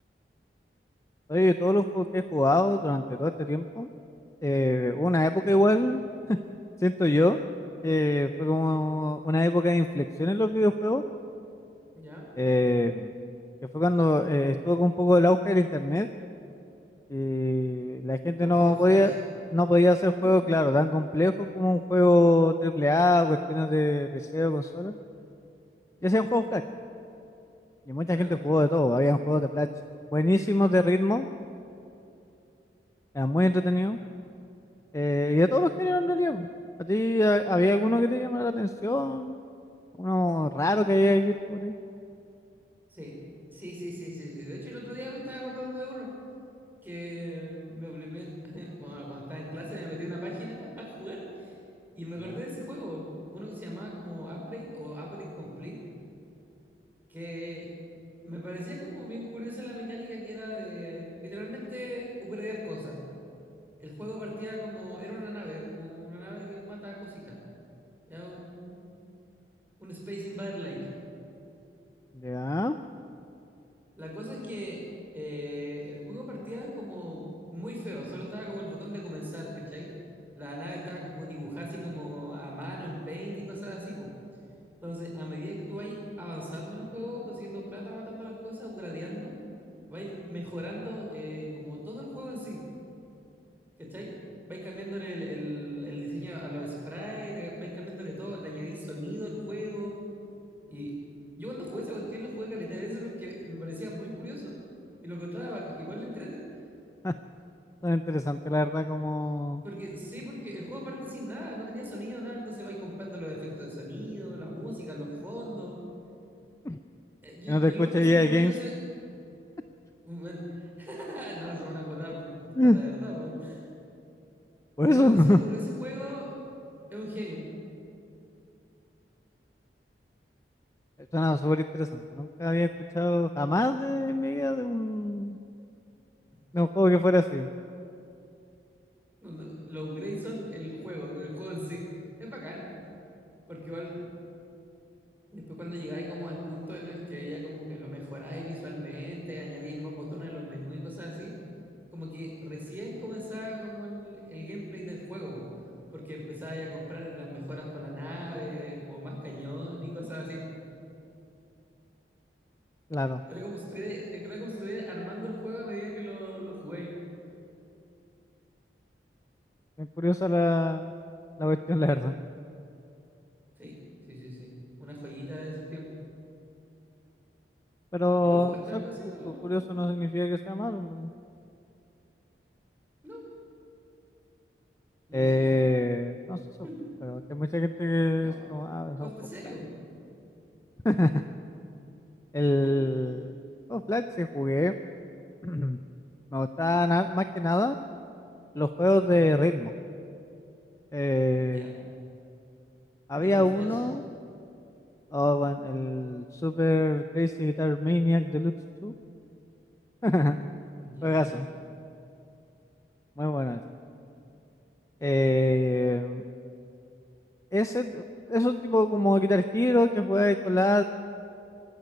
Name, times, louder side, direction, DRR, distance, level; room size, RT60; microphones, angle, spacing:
voice 1, 1.3-3.9 4.4-6.0 6.3-6.4 6.8-7.4 7.8-11.0 12.4-13.1 13.7-16.1 17.1-19.1 19.5-24.9 26.0-26.6 27.9-29.7 30.1-31.3 33.1-34.0 34.9-36.5 36.8-39.4 40.0-41.7 72.2-72.7 107.0-107.1 107.8-109.6 116.7-116.8 117.5-118.5 122.6-122.8 124.8-125.4 131.1-135.4 136.5-137.5 162.9-163.2 169.8-170.9 171.4-172.1 177.9-178.8 179.4-181.1 185.1-186.4 187.0-189.1 190.8-191.2 192.3-193.3 193.7-194.7 195.4-195.8 196.3-197.8 198.6-199.7 200.9-201.7 203.1-204.0 205.1-208.5 208.8-208.9 210.0-210.4 211.0-211.5 213.2-213.6 215.0-216.2 217.5-220.8, left 1 dB, 15° left, 8 dB, 0.5 m, -24 dB
voice 2, 11.9-12.3 18.2-19.1 28.2-28.4 42.9-43.1 43.5-46.1 46.8-51.6 51.9-55.7 57.1-57.7 58.2-63.0 63.8-67.4 68.1-68.8 69.8-70.9 74.0-74.8 75.1-79.9 80.3-84.1 84.8-89.3 89.9-92.6 93.8-94.1 94.5-100.0 100.7-100.9 101.4-104.5 105.0-106.4 109.6-115.8 117.2-118.7 120.0-123.6 124.9-126.3 126.9-127.5 139.2-141.8 142.2-142.7 143.5-144.0 145.3-151.3 151.9-155.5 155.9-160.5 163.3-166.9 173.6-173.7 174.1-174.5 174.8-175.9 178.2-179.7 183.0-183.2 185.1-185.4 186.6-186.9 188.2-188.5 189.0-189.8 201.3-201.8 203.1-203.8 210.8-211.4, equal, 10° right, -2 dB, 4.9 m, -38 dB
24.0 x 12.0 x 9.5 m, 2.8 s
head